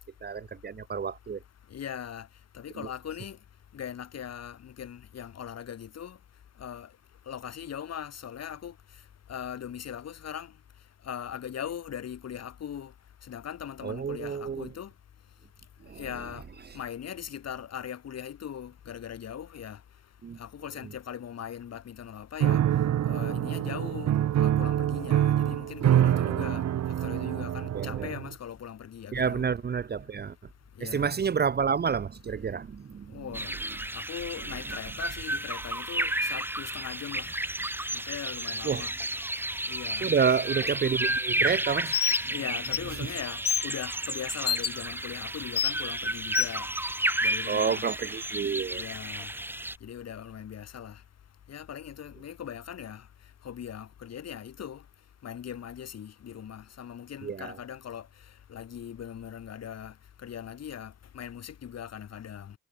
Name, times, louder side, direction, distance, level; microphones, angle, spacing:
voice 1, 0.2-1.4 13.8-14.7 15.9-16.0 20.2-20.4 26.0-26.4 27.7-28.1 29.1-30.3 30.8-33.2 38.6-38.8 40.0-42.0 47.5-48.9 57.2-57.5, right 6 dB, 35° right, 0.8 m, -29 dB
voice 2, 1.7-2.3 2.5-3.4 3.7-6.2 6.6-6.9 7.3-8.7 9.3-10.5 11.1-12.9 13.3-14.9 16.0-16.4 16.7-19.8 20.4-22.6 23.1-24.1 24.4-26.7 27.0-29.5 30.8-31.1 33.1-33.5 33.9-37.3 37.9-38.9 39.7-40.1 42.3-46.7 47.2-47.9 48.8-49.3 49.8-51.0 51.5-53.0 53.4-54.8 55.2-58.1 58.5-59.9 60.2-62.5, left 9 dB, 55° left, 4.2 m, -40 dB
Piano, 22.4-28.3, right 11 dB, 65° right, 1.8 m, -25 dB
sound 1, 33.3-49.8, right 1 dB, 5° right, 2.5 m, -32 dB
Bird, 41.9-42.2 42.6-42.8 43.5-43.6 44.5-44.7 45.6-45.7 46.3-46.5, left 8 dB, 35° left, 0.6 m, -26 dB
cardioid pair, 90°, 30 cm